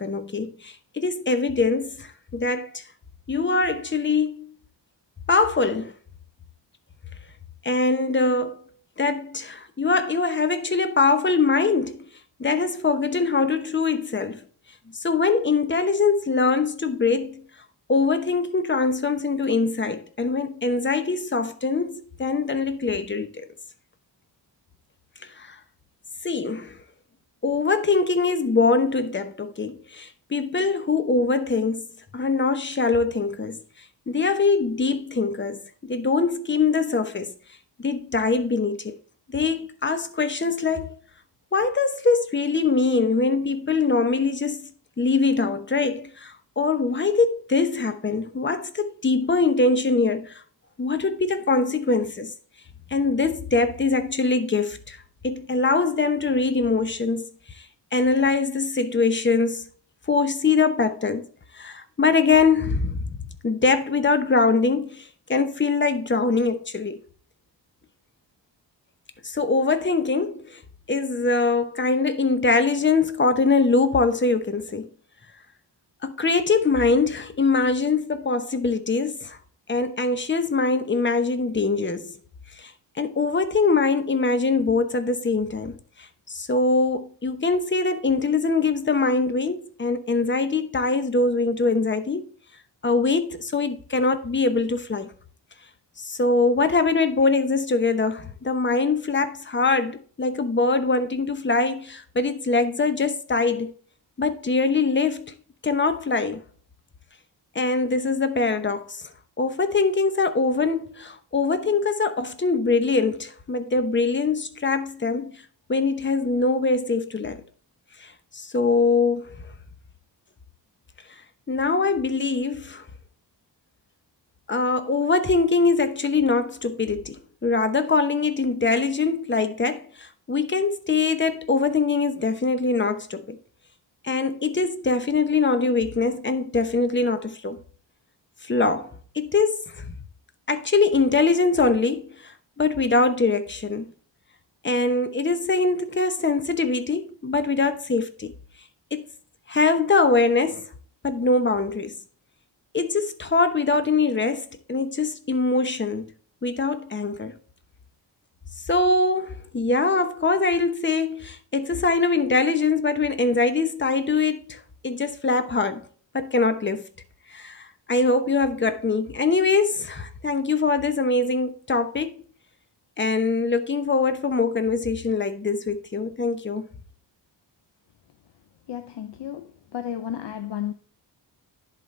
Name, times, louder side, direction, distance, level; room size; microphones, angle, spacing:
voice 1, 0.0-2.8 3.3-4.6 5.3-5.9 7.6-8.6 9.0-12.0 12.4-14.4 14.9-17.4 17.9-23.5 25.4-25.6 26.2-26.8 27.4-31.9 32.1-33.6 34.1-37.3 37.8-38.9 39.3-41.0 41.5-44.6 45.0-50.3 50.8-52.3 52.9-55.0 55.2-57.3 57.9-59.7 60.1-61.3 61.5-63.0 63.4-67.0 69.2-70.6 70.9-74.9 76.0-79.4 79.7-82.2 82.6-82.7 83.0-85.8 86.3-92.2 92.8-95.1 96.0-103.7 104.2-105.3 105.6-106.4 107.5-109.0 109.4-115.3 115.7-117.4 118.0-119.3 121.5-122.8 124.5-133.4 134.0-137.6 138.4-139.9 140.5-142.3 142.6-143.9 144.6-148.3 148.9-149.0 149.5-150.7 151.0-151.9 152.7-156.1 156.4-157.4 158.7-165.8 166.1-166.8 167.3-172.2 173.0-176.7, left 4 dB, 25° left, 0.9 m, -23 dB
voice 2, 178.7-180.7, left 10 dB, 70° left, 0.7 m, -33 dB
10.5 x 4.2 x 3.3 m
wide cardioid pair, 100°, 44 cm